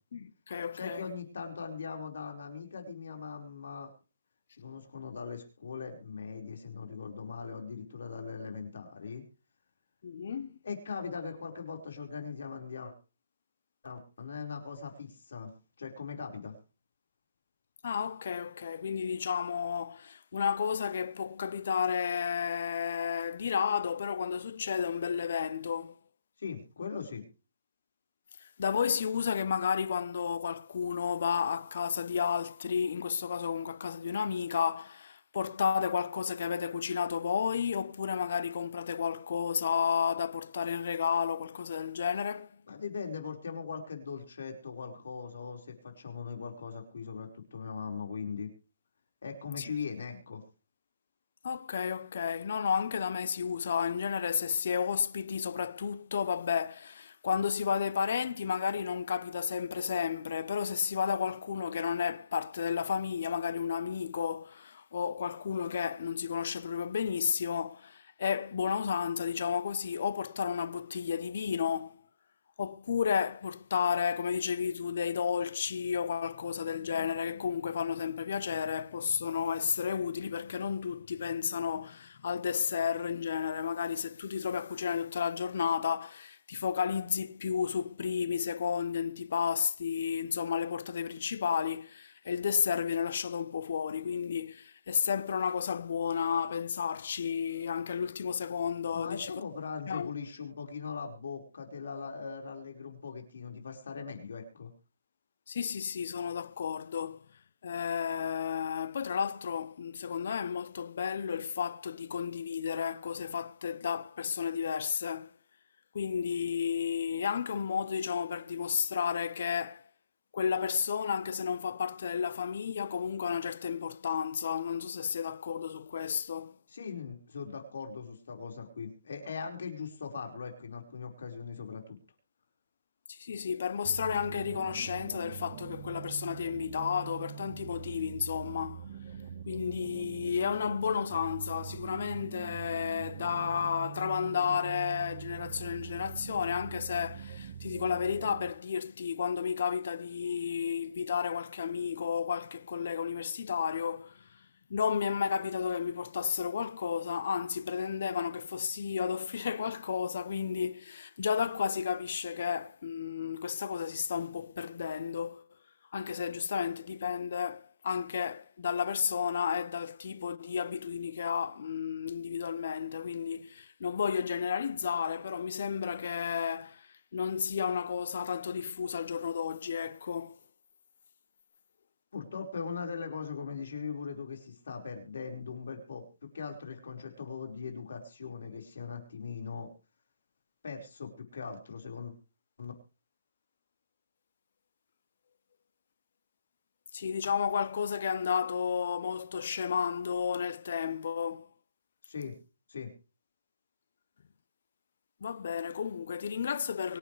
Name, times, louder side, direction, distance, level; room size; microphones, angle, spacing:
voice 1, 0.1-1.0 10.0-10.6 17.8-26.0 28.6-42.6 49.6-49.7 51.4-72.0 72.6-99.3 99.9-100.1 105.5-107.2 107.6-115.3 115.9-119.8 120.3-126.6 133.1-139.0 139.5-154.3 154.7-165.5 165.9-180.4 196.9-201.5 205.2-207.0, left 7 dB, 55° left, 0.7 m, -32 dB
voice 2, 0.7-3.9 4.5-9.2 10.6-12.9 13.8-15.5 15.8-16.6 26.4-27.3 42.7-48.5 49.2-50.4 98.9-104.7 126.7-132.0 182.1-186.0 186.3-189.7 190.6-192.1 192.6-192.7 202.0-202.3 202.7-202.9, left 5 dB, 70° left, 4.9 m, -40 dB
sound 1, 133.8-148.5, right 8 dB, 40° right, 0.8 m, -44 dB
25.0 x 9.0 x 3.3 m
hypercardioid pair, 170°, 0 cm